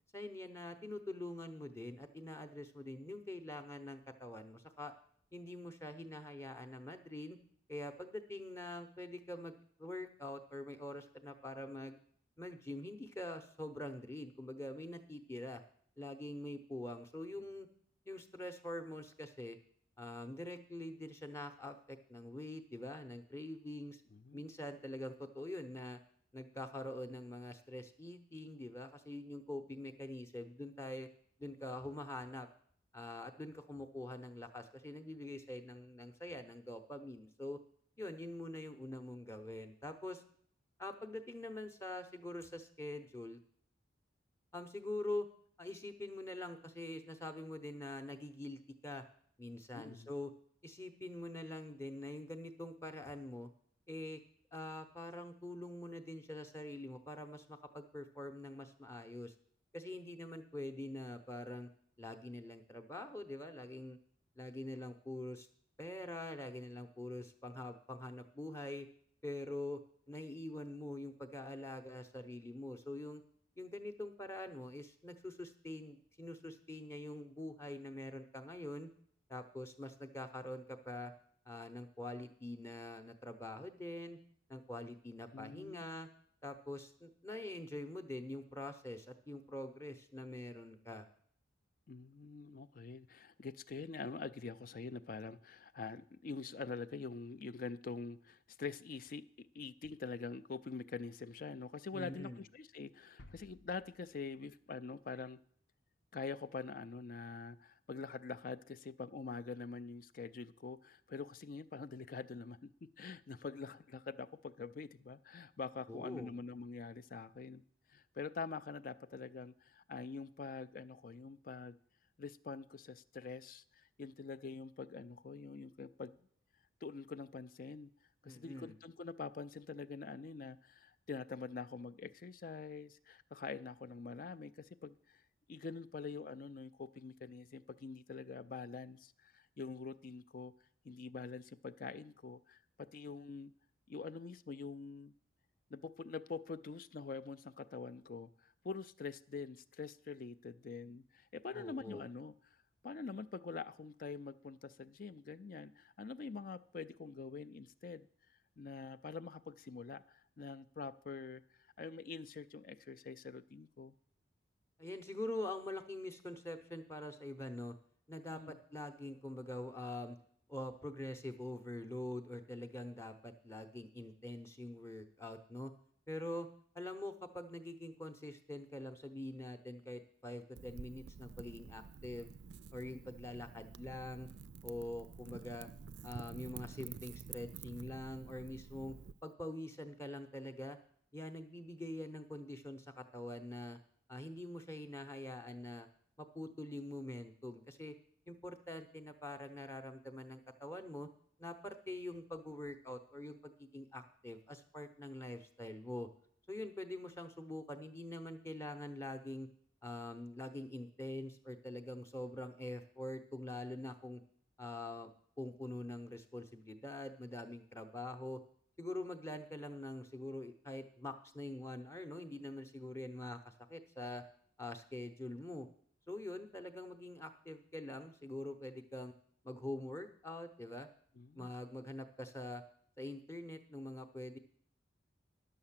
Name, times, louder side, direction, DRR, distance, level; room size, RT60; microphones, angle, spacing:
voice 1, 0.1-4.9 5.3-7.4 7.7-12.0 12.4-15.6 16.0-17.7 18.1-19.6 20.0-24.0 24.3-26.0 26.3-31.1 31.4-32.5 32.9-37.6 38.0-40.2 40.8-43.4 44.5-45.3 45.6-49.0 49.4-50.3 50.6-53.5 53.9-54.2 54.5-59.3 59.7-61.7 62.0-64.0 64.4-65.5 65.8-68.9 69.2-69.8 70.1-73.2 73.6-78.9 79.3-81.1 81.5-84.2 84.5-86.1 86.4-91.1 101.9-102.4 115.9-116.3 128.2-128.7 151.5-152.0 164.8-167.7 168.1-170.2 170.5-175.7 176.1-176.5 176.7-182.3 182.7-184.3 184.6-185.7 186.0-188.9 189.2-190.8 191.1-193.8 194.1-195.9 196.2-197.9 198.3-201.1 201.4-206.1 206.5-209.5 209.8-214.2 214.6-215.1 215.4-218.4 218.8-224.2 224.6-225.7 226.1-229.1 229.4-230.9 231.3-232.6 233.0-234.4, left 1 dB, 15° left, 5 dB, 0.7 m, -45 dB
voice 2, 49.7-50.1 85.3-85.8 91.9-105.4 106.1-117.6 117.9-121.8 122.2-126.1 126.8-127.9 128.2-135.2 135.5-140.5 140.8-143.5 143.9-145.1 145.7-152.3 152.8-158.1 158.6-161.4 161.8-164.0 168.3-168.6 231.2-231.5, left 4 dB, 45° left, 16 dB, 0.4 m, -45 dB
sound 1, 103.2-105.0 105.3-105.4, left 1 dB, 75° left, 0.9 m, -61 dB
Wind / Fire, 180.5-189.1, right 6 dB, 70° right, 0.4 m, -50 dB
11.0 x 6.7 x 7.3 m, 0.62 s
head